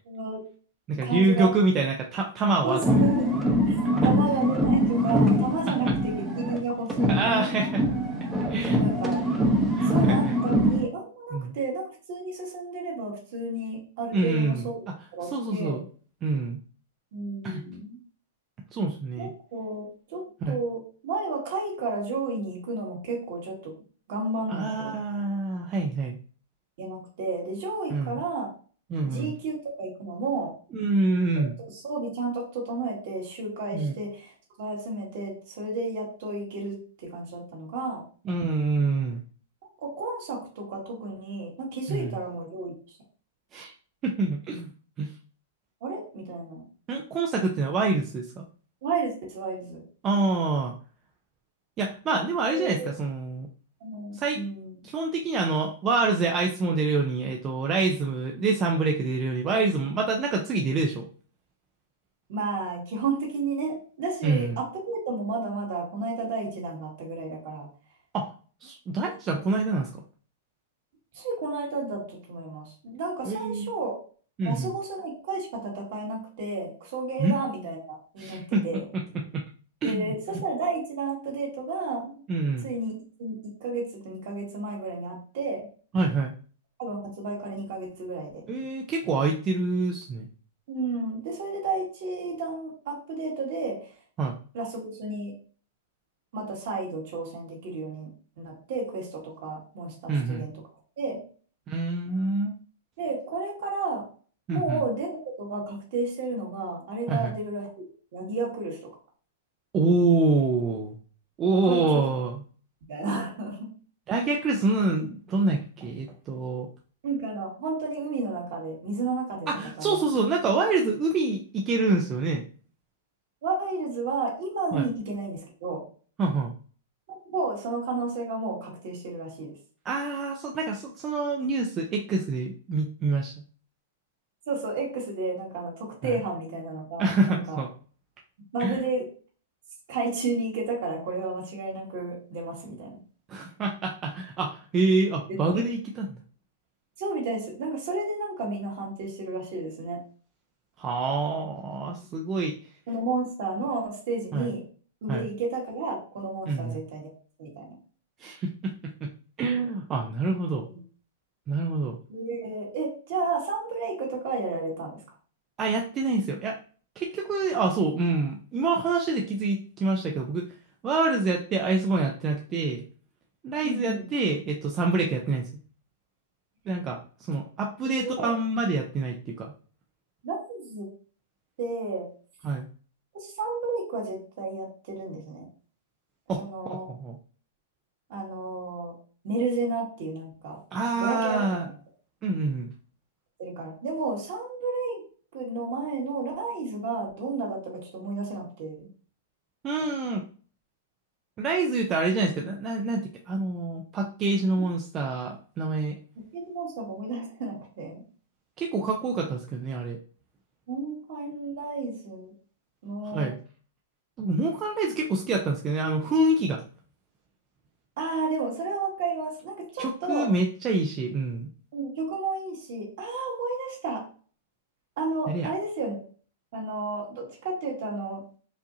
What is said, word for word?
なんか流玉みたいな、なんかた玉を集める。玉が出ないとか、玉じゃなくて玉が欲しい。ああ、なんかそうなった時、あんまなくて、なんか普通に進んでれば普通にある程度のそう。あ、そうそうそう。うん。うん。そうですね。なんかちょっと前は下位から上位に行くのも結構ちょっと頑張んないとああ、はいはい。いけなくて、で上位から G 級とか行くのも、うん、装備ちゃんと整えて周回して使い集めて、それでやっといけるって感じだったのが、うん、なんか今作とか特に気づいたらもう上位でした。あれみたいな。ん今作ってのはワイルズですか？ワイルズです、ワイルズ。ああ。いや、まあ、でもあれじゃないですか、その、最、基本的にあの、ワールズであいつも出るように、えっと、ライズでサンブレイクで出るように、ワイルズもまたなんか次出るでしょ？まあ、基本的にね。だし、うん、アップデートもまだまだこの間だいいちだんがあったぐらいだから。あ、だいいちだんこの間なんですか？ついこの間だったと思います。なんか最初、えー、ラスボスがいっかいしか戦えなくて、クソゲーだみたいなになってて。でそしたらだいいちだんアップデートが、ついにいっかげつとにかげつまえぐらいにあって、はいはい。多分発売からにかげつぐらいで。えー、結構空いてるっすね。うん。で、それでだいいちだんアップデートで、はい、ラスボスにまた再度挑戦できるようになって、クエストとかモンスター出現とかで、うんうん、で、これからもう出ることが確定してるのが、あれが出るらしい。ヤギアクルスとか。おー。おー。みたいな。ラギアクルス、どんなっけえっと。なんかあの、本当に海の中で、水の中で。あ、そうそうそう。なんかワイルズ、海行けるんですよね。ワイルズは今海行けないんですけど、はい、もうその可能性がもう確定してるらしいです。ああ、そう、なんかそそのニュース X で見、見ました。そうそう、X でなんかあの特定班みたいなのが、なんか、まるで海中に行けたからこれは間違いなく出ますみたいな。あ、へえー、あ、バグで行けたんだ。そうみたいです。なんかそれでなんかみんな判定してるらしいですね。はあ、すごい。このモンスターのステージに海で行けたから、はい、このモンスター絶対出ますみたいな。あ、なるほど。なるほど。え、えじゃあサンブレイクとかやられたんですか？あ、やってないんですよ。いや、結局、あ、そう、うん。今話で気づきましたけど、僕、ワールズやってアイスボーンやってなくて、ライズやって、えっと、サンブレイクやってないんですよ。なんか、その、アップデート版までやってないっていうか。ライズって、はい。私、サンブレイクは絶対やってるんですね。あの、あの、メルゼナっていうなんか、ああ、うんうん。てるから。でも、サンブレイクの前のライズがどんなだったかちょっと思い出せなくて。うん。ライズ言うとあれじゃないですか。な、ななんていうか、あのー、パッケージのモンスター、名前。パッケージモンスターも思い出せなくて。結構かっこよかったですけどね、あれ。モンハンライズの。はい。モンハンライズ結構好きだったんですけどね、あの雰囲気が。ああ、でもそれはわかります。なんかちょっと。曲めっちゃいいし、うん。曲もいいし、ああ、思い出した。あの、あれですよね。あの、どっちかっていうと、あの、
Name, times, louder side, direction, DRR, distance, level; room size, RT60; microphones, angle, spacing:
voice 1, 0.1-0.4 1.0-1.5 2.6-3.3 3.7-3.8 4.0-7.6 8.8-9.2 9.8-14.8 15.1-15.8 17.1-18.0 19.2-20.2 20.5-23.7 24.1-24.9 26.8-28.5 29.0-30.5 31.7-34.3 34.6-38.0 39.8-42.7 45.8-46.6 48.8-49.8 52.5-52.9 53.8-54.8 62.3-67.7 71.1-73.9 74.4-78.8 79.8-82.2 82.6-82.9 83.2-85.7 86.8-88.4 90.7-93.8 94.5-95.3 96.3-98.1 98.4-100.5 101.0-101.2 103.0-104.0 104.5-107.7 108.1-108.8 111.6-112.0 112.9-113.7 117.0-119.5 119.8-120.0 123.4-125.8 127.3-129.5 134.5-137.6 138.5-139.0 139.9-143.0 145.3-145.6 147.0-150.0 151.9-152.1 152.9-154.6 155.0-157.1 157.4-157.6 160.6-160.8 162.1-164.9 167.5-167.8 173.6-174.0 178.0-178.3 180.2-180.9 181.6-182.1 183.1-185.5 186.4-186.9 188.1-188.9 189.2-190.6 191.0-191.7 193.4-195.0 195.3-198.9 206.3-208.0 210.7-212.3 212.8-213.3 218.0-220.3 221.7-224.1 225.0-226.0 226.5-228.2, right 3 dB, 60° right, -3 dB, 1.9 m, -32 dB
voice 2, 0.9-3.0 5.7-5.9 7.1-7.8 8.5-8.8 9.8-10.4 11.3-11.5 14.1-14.7 15.3-15.8 16.2-16.6 17.4-17.6 18.7-19.3 20.4-20.6 24.5-26.2 27.9-28.2 28.9-29.3 30.7-31.5 33.7-33.9 38.3-39.2 41.9-42.1 43.5-43.7 44.0-44.7 45.0-45.1 46.9-48.5 50.0-50.7 51.8-53.5 54.2-54.4 54.9-61.1 64.2-64.6 68.1-68.3 68.6-69.9 73.2-73.7 74.4-74.7 77.2-77.3 78.2-78.6 79.1-79.4 79.8-80.1 82.3-82.7 85.9-86.3 88.5-90.3 94.2-94.4 100.1-100.4 101.7-102.6 104.5-104.8 107.1-107.3 109.7-111.0 111.4-112.4 114.1-116.7 119.5-122.5 124.7-124.8 126.2-126.5 129.8-133.3 136.0-136.1 137.0-137.7 138.6-138.8 143.3-146.1 150.8-152.5 154.3-154.5 155.1-155.2 156.5-156.8 158.2-158.7 159.0-159.1 159.4-160.6 161.5-162.0 165.6-166.6 167.0-170.5 170.8-172.8 173.4-175.5 176.7-177.0 177.3-179.5 182.4-182.7 186.3-186.4 186.7-187.2 190.7-191.7 192.2-192.7 199.6-200.2 201.4-205.9 208.6-210.0 213.1-213.4 214.2-216.6 219.8-221.5 225.3-225.5, right 3 dB, 25° right, 0 dB, 0.5 m, -26 dB
sound 1, 2.7-6.6 6.9-10.9, equal, 10° right, 0.8 m, -23 dB
4.8 x 2.7 x 2.7 m, 0.41 s
hypercardioid pair, 140°, 0 cm